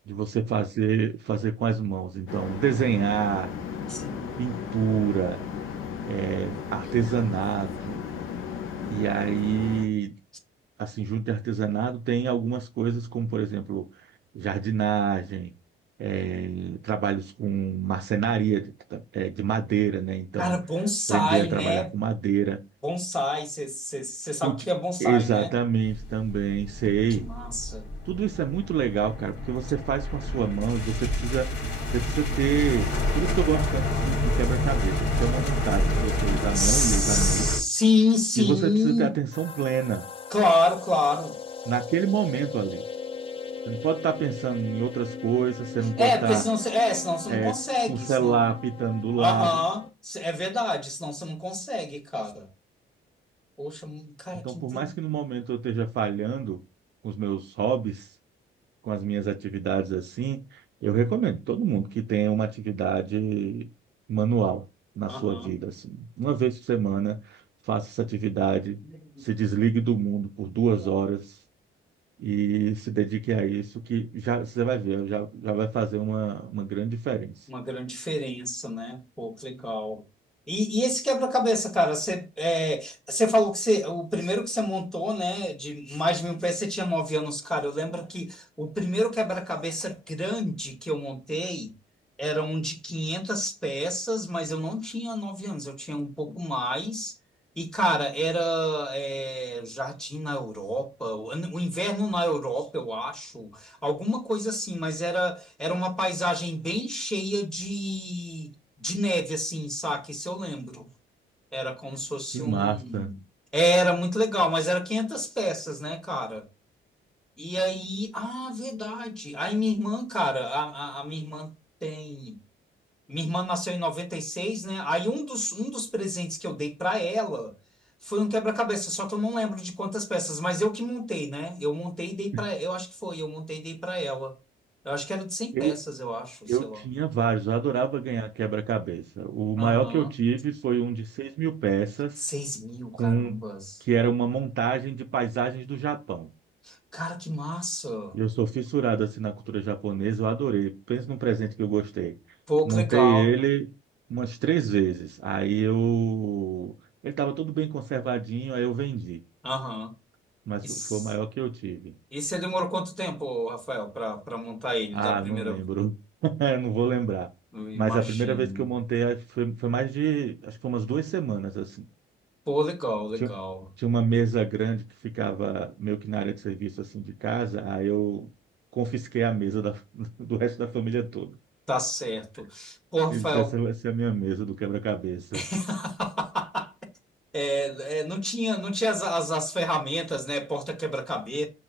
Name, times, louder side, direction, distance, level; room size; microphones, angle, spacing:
voice 1, 0.1-3.5 4.4-5.4 6.0-8.0 8.9-10.1 10.8-13.9 14.3-15.5 16.0-20.6 21.1-22.6 24.4-24.6 25.0-27.3 28.1-37.5 38.4-40.1 41.7-42.8 43.7-46.4 47.3-47.5 47.9-49.6 54.4-56.6 57.0-58.1 58.8-63.7 64.1-64.7 65.0-68.8 69.2-71.4 72.2-77.4 112.3-113.1 132.3-132.4 135.5-135.8 136.5-142.2 142.9-143.4 143.8-146.3 148.1-152.1 152.7-153.7 154.1-156.7 157.0-159.2 160.5-161.9 164.9-165.9 166.2-167.3 167.7-171.8 173.2-173.3 173.8-178.3 178.7-181.4 183.1-185.4, right 8 dB, 60° right, 0.4 m, -27 dB
sound 1, 2.3-9.9, left 7 dB, 85° left, 0.7 m, -35 dB
voice 2, 3.9-4.5 16.1-16.5 20.4-21.9 22.8-25.5 27.2-27.8 36.5-39.1 40.3-41.4 46.0-48.4 49.2-52.5 53.6-54.9 65.1-65.5 69.1-69.3 70.8-70.9 77.5-80.0 80.5-91.7 92.2-97.1 97.6-108.5 108.8-110.9 111.5-113.1 113.5-116.4 117.4-121.5 121.8-122.4 123.1-127.5 128.0-134.4 134.8-136.8 139.6-140.1 142.2-143.8 146.6-148.2 152.5-153.3 159.4-159.9 160.6-161.0 162.1-165.6 167.5-168.7 172.5-173.6 181.7-183.5 185.3-186.7 187.3-191.5, equal, 5° left, 1.1 m, -28 dB
sound 2, 25.8-37.6, left 1 dB, 60° left, 1.4 m, -27 dB
sound 3, 39.3-49.9, left 6 dB, 30° left, 0.3 m, -38 dB
5.8 x 2.2 x 2.5 m
cardioid pair, 90°, 20 cm